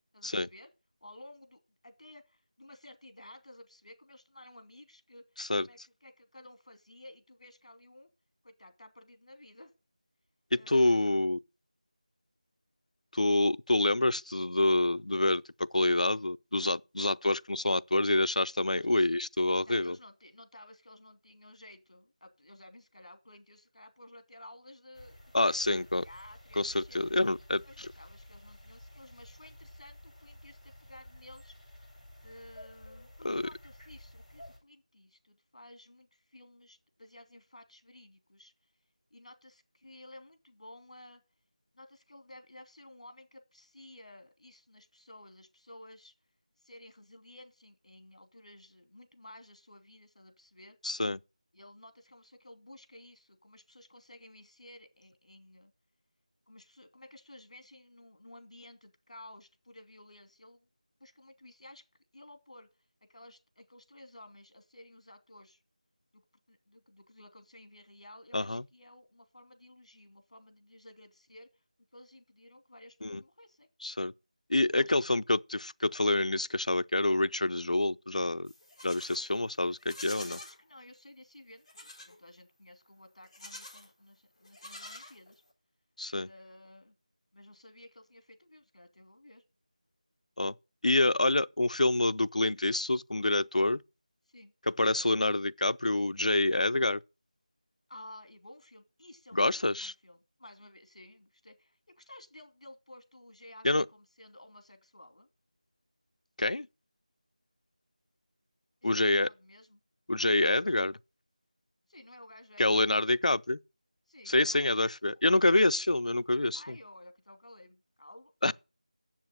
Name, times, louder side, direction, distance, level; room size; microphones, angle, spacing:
voice 1, 0.1-0.7 1.0-5.3 5.6-8.1 8.4-9.7 10.5-11.2 18.7-19.1 19.6-27.2 27.6-31.5 32.2-38.5 39.1-41.2 41.7-46.1 46.6-50.8 51.5-55.7 56.5-60.7 61.0-61.8 62.1-62.7 63.1-65.6 66.1-71.6 71.9-73.7 74.8-75.1 80.2-85.4 86.2-86.9 87.3-89.4 94.3-94.5 97.9-105.3 108.8-109.8 111.9-113.1 114.1-115.4 116.5-118.3, left 1 dB, 60° left, 2.6 m, -54 dB
voice 2, 10.5-11.4 13.1-20.0 25.3-26.0 26.6-27.6 33.2-33.5 50.8-51.2 68.3-68.6 73.0-73.2 73.8-74.1 74.5-78.5 78.8-80.4 86.0-86.3 90.4-90.5 90.8-93.8 94.7-97.0 99.3-99.9 103.6-103.9 106.4-106.7 108.8-109.3 110.1-111.0 112.6-113.6 114.3-116.8 118.4-118.5, left 2 dB, 75° left, 0.5 m, -27 dB
sound 1, 24.9-34.6, left 1 dB, ahead, 8.0 m, -52 dB
Livestock farm animals working animals, 78.5-79.2 79.8-80.6 81.7-82.2 83.2-83.9 84.4-85.5, left 1 dB, 30° left, 4.2 m, -46 dB
7.5 x 7.4 x 7.8 m
figure-of-eight pair, 180°, 4 cm